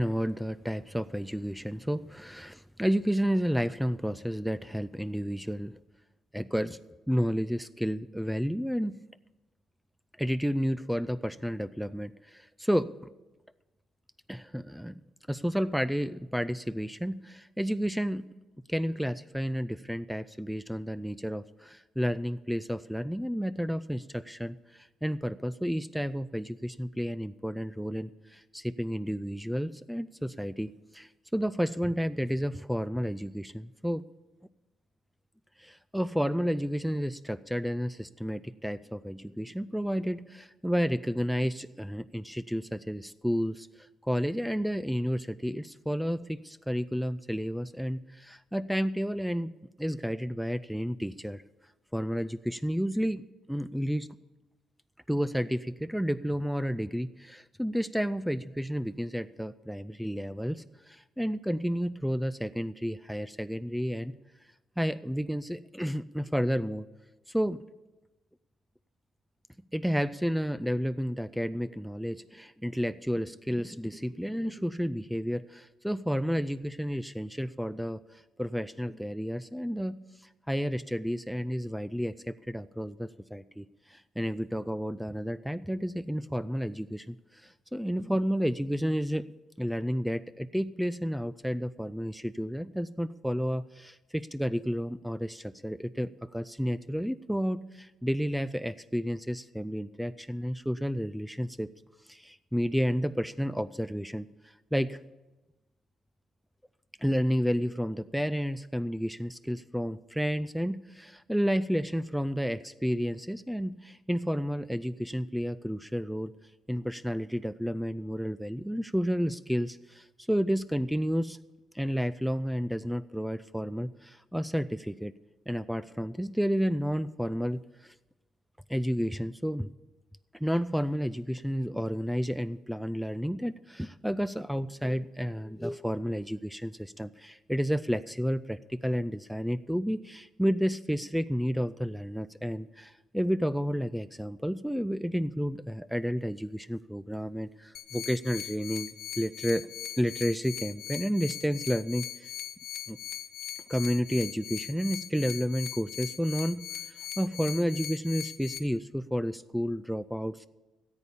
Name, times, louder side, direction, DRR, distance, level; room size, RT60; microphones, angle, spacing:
voice 1, 0.0-5.7 6.3-6.8 7.1-9.0 10.2-13.0 14.3-15.0 15.3-18.3 18.7-34.0 35.6-43.7 44.1-51.4 51.9-54.1 55.1-64.1 64.8-66.9 67.3-67.6 69.7-80.0 80.5-87.2 87.4-89.3 89.6-101.7 102.1-104.3 104.7-105.0 107.0-116.3 116.7-121.4 121.7-125.1 125.5-127.9 128.7-129.7 130.3-148.9 149.2-149.7 150.0-152.3 152.9-153.0 153.7-156.6 156.9-160.5, equal, ahead, 15 dB, 0.3 m, -31 dB
sound 1, 147.7-158.6, left 10 dB, 75° left, 0.8 m, -40 dB
13.5 x 8.3 x 7.0 m, 1.1 s
cardioid pair, 100°, 0 cm